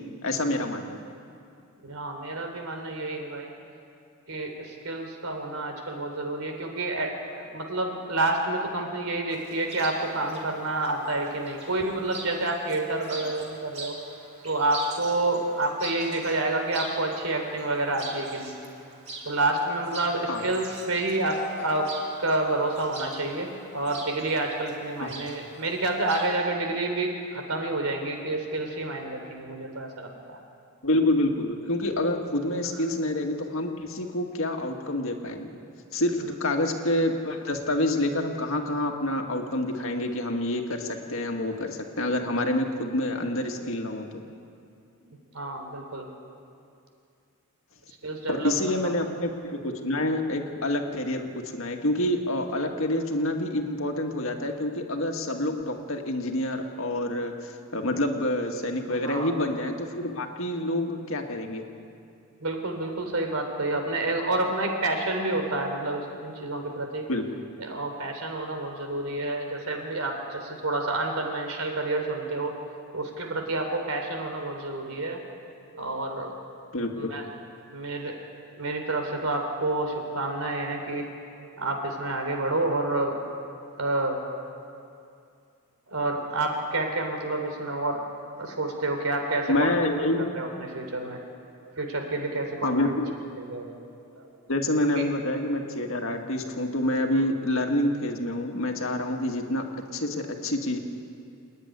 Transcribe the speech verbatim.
ऐसा मेरा मानना है। हाँ, मेरा भी मानना यही है भाई कि स्किल्स का होना आजकल बहुत ज़रूरी है, क्योंकि मतलब लास्ट में तो कंपनी यही देखती है कि आपको काम करना आता है कि नहीं। कोई भी मतलब जैसे आप थिएटर वगैरह कर रहे हो तो आपको आपको यही देखा जाएगा कि आपको अच्छी एक्टिंग वगैरह आती है कि नहीं। तो लास्ट में मतलब स्किल्स पे ही आपका भरोसा होना चाहिए। और डिग्री आजकल के मायने मेरे ख्याल से आगे जाकर डिग्री भी खत्म ही हो जाएगी कि स्किल्स ही मायने रखेंगी, मुझे तो ऐसा लगता है। बिल्कुल बिल्कुल, क्योंकि अगर खुद में स्किल्स नहीं रहेगी तो हम किसी को क्या आउटकम दे पाएंगे। सिर्फ कागज पे दस्तावेज लेकर हम कहाँ कहाँ अपना आउटकम दिखाएंगे कि हम ये कर सकते हैं, हम वो कर सकते हैं, अगर हमारे में खुद में अंदर स्किल ना हो तो। हाँ बिल्कुल, इसीलिए मैंने अपने को चुना है, एक अलग करियर को चुना है, क्योंकि अलग करियर चुनना भी इम्पोर्टेंट हो जाता है। क्योंकि अगर सब लोग डॉक्टर, इंजीनियर और मतलब सैनिक वगैरह ही बन जाए तो फिर बाकी लोग क्या करेंगे। बिल्कुल बिल्कुल सही बात कही आपने। और अपना एक पैशन भी होता है मतलब इन चीज़ों के प्रति, और पैशन होना बहुत ज़रूरी है। जैसे भी आप जैसे थोड़ा सा अनकन्वेंशनल करियर चुनते हो उसके प्रति आपको पैशन होना बहुत ज़रूरी है। और मैं मेरे मेरी तरफ से तो आपको शुभकामनाएं हैं कि आप इसमें आगे बढ़ो। और आ, और आप क्या क्या मतलब इसमें और सोचते हो कि आप कैसे मैं करते हो अपने फ्यूचर में, फ्यूचर के लिए कैसे जैसे मैंने अभी बताया कि मैं थिएटर आर्टिस्ट हूँ, तो मैं अभी लर्निंग फेज में हूँ। मैं चाह रहा हूँ कि जितना अच्छे से अच्छी चीज़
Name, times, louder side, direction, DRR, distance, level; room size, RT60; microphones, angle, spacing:
voice 1, 0.2-1.0 20.3-20.4 25.0-25.1 30.8-35.5 35.9-44.2 48.3-61.6 67.1-67.3 76.7-77.1 89.5-90.3 92.6-93.1 94.5-100.8, left 1 dB, 70° left, 3 dB, 2.0 m, -27 dB
voice 2, 1.8-3.5 4.3-14.0 14.4-18.5 19.2-21.9 22.2-30.4 45.3-46.1 47.9-48.5 59.0-59.3 62.4-67.0 67.6-72.5 72.9-75.2 75.7-76.3 76.9-77.2 77.7-78.2 78.5-81.1 81.4-83.2 83.8-84.2 85.9-88.0 88.4-89.8 90.3-91.2 91.7-93.0 93.4-93.7 94.2-94.3 94.9-95.0 97.1-97.2, right 2 dB, 85° right, 3 dB, 3.4 m, -29 dB
Chirp tweet, 9.3-26.4, right 2 dB, 30° right, 3.3 m, -43 dB
28.0 x 10.5 x 9.8 m, 2.4 s
head